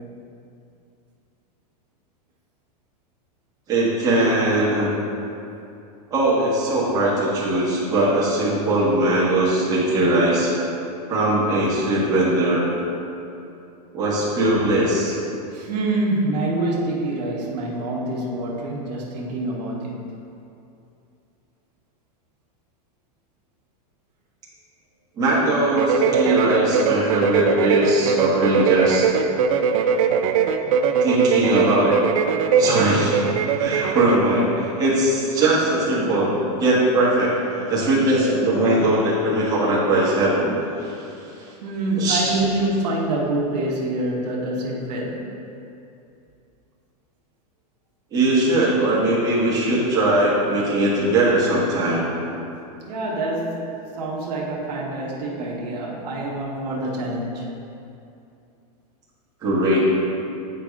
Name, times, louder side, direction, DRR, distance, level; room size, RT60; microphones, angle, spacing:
voice 1, 3.7-4.9 6.1-10.5 11.1-12.6 13.9-15.2 25.2-29.1 31.0-32.0 32.6-33.3 33.6-36.3 36.6-37.4 37.7-40.5 40.8-41.0 41.4-41.5 41.9-42.2 48.1-52.0 59.4-59.8, right 1 dB, 20° right, -7 dB, 1.3 m, -20 dB
voice 2, 15.5-19.9 41.6-45.2 52.9-57.5, right 2 dB, 85° right, -3 dB, 1.2 m, -26 dB
sound 1, 25.7-34.3, right 6 dB, 55° right, 0.4 m, -21 dB
8.9 x 4.8 x 2.4 m, 2.7 s
supercardioid pair, 165°, 21 cm